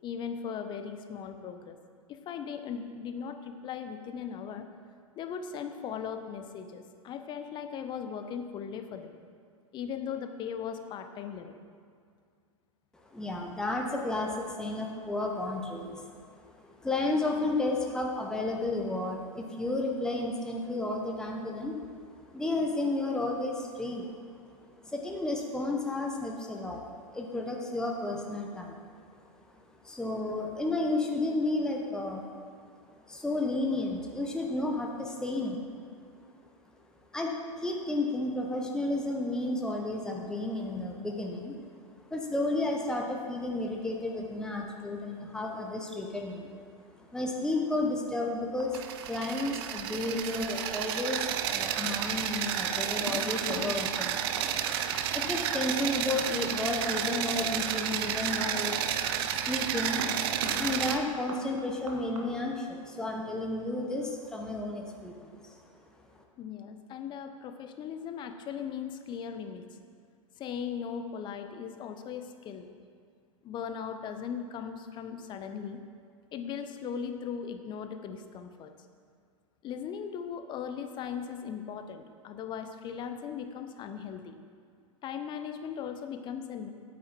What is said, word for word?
even for a very small progress. If I did, did not reply within an hour, they would send follow up messages. I felt like I was working full day for them, even though the pay was part time level. Yeah, that's a classic sign of poor boundaries. Clients often test how available you are. If you reply instantly all the time to them, they assume you are always free. Setting response hours helps a lot. It protects your personal time. So, Ilma, you shouldn't be like uh, so lenient. You should know how to say no. I keep thinking professionalism means always agreeing in the beginning, but slowly I started feeling irritated with my attitude and how others treated me. My sleep got disturbed because clients' behavior was always uh, annoying me, and they were always overworking. I kept thinking about it, what even more improving, even more sleeping, and that constant pressure made me anxious. So I'm telling you this from my own experience. Yes, and uh, professionalism actually means clear limits. Saying no polite is also a skill. Burnout doesn't come from suddenly, it builds slowly through ignored discomforts. Listening to early signs is important, otherwise, freelancing becomes unhealthy. Time management also becomes a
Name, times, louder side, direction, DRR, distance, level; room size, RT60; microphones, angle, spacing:
voice 1, 0.0-1.8 2.1-4.7 5.2-9.2 9.7-11.6 66.4-69.6 70.4-72.7 73.4-75.8 76.3-78.7 79.6-84.4 85.0-86.7, left 7 dB, 25° left, 7 dB, 0.7 m, -38 dB
voice 2, 13.1-21.8 22.3-24.1 24.8-26.9 27.1-28.7 29.8-32.3 33.1-35.6 37.1-37.3 37.6-41.5 42.1-46.5 47.0-58.9 59.3-60.3 60.5-65.6, left 2 dB, 5° left, 0 dB, 0.9 m, -32 dB
sound 1, 48.6-62.2, right 2 dB, 70° right, 1.7 m, -43 dB
spaceship mixer, 48.7-61.0, right 10 dB, 45° right, 0.6 m, -31 dB
9.4 x 8.5 x 4.3 m, 2.2 s
figure-of-eight pair, 95°, 18 cm